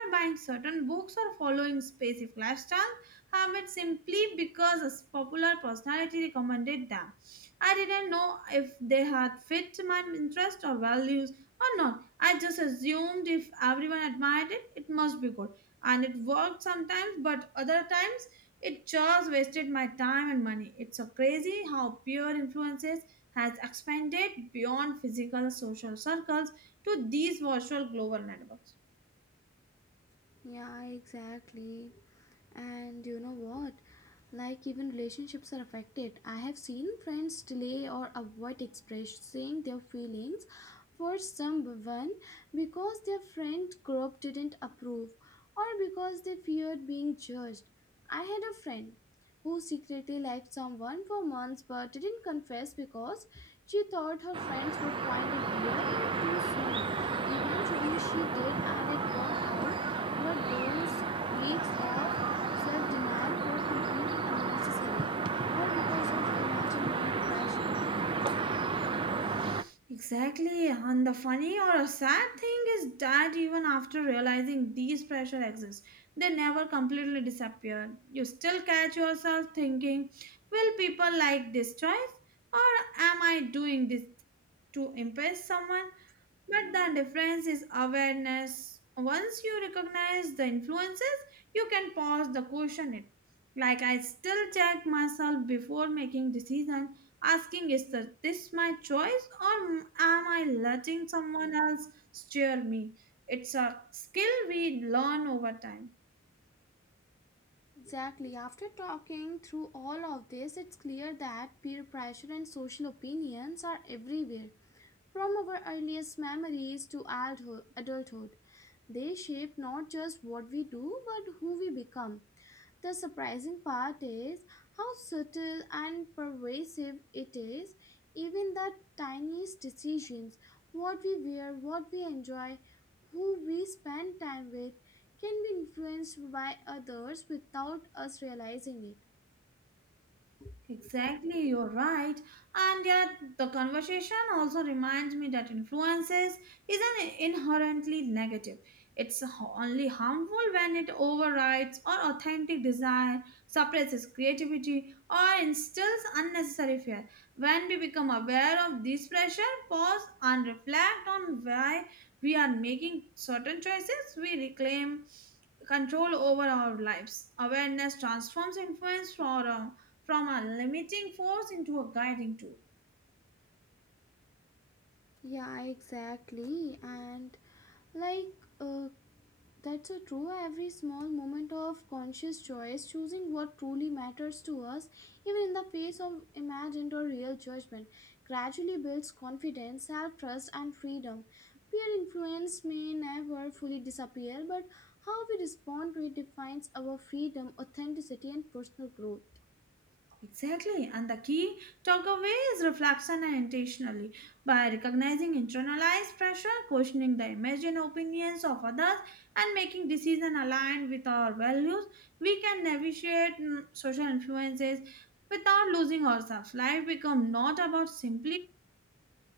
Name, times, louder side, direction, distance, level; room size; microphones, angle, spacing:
voice 1, 0.0-15.5 15.8-18.3 18.6-23.0 23.4-26.5 26.8-28.6 69.4-82.2 82.5-84.1 84.7-86.0 86.5-93.0 93.6-97.0 97.2-102.9 103.3-103.9 104.1-105.9 140.7-148.6 149.0-165.3 165.7-169.8 170.1-172.6 200.4-215.0 215.3-218.4, right 4 dB, 50° right, 0.8 m, -31 dB
voice 2, 30.4-47.6 48.1-49.0 49.4-61.0 61.3-62.1 62.6-65.1 65.5-67.7 107.8-132.8 133.1-138.9 140.4-140.5 140.8-140.9 175.2-178.3 178.6-178.9 179.6-199.2, left 1 dB, 15° left, 1.0 m, -39 dB
sound 1, 54.3-69.6, right 4 dB, 25° right, 0.5 m, -32 dB
14.0 x 5.1 x 3.5 m
head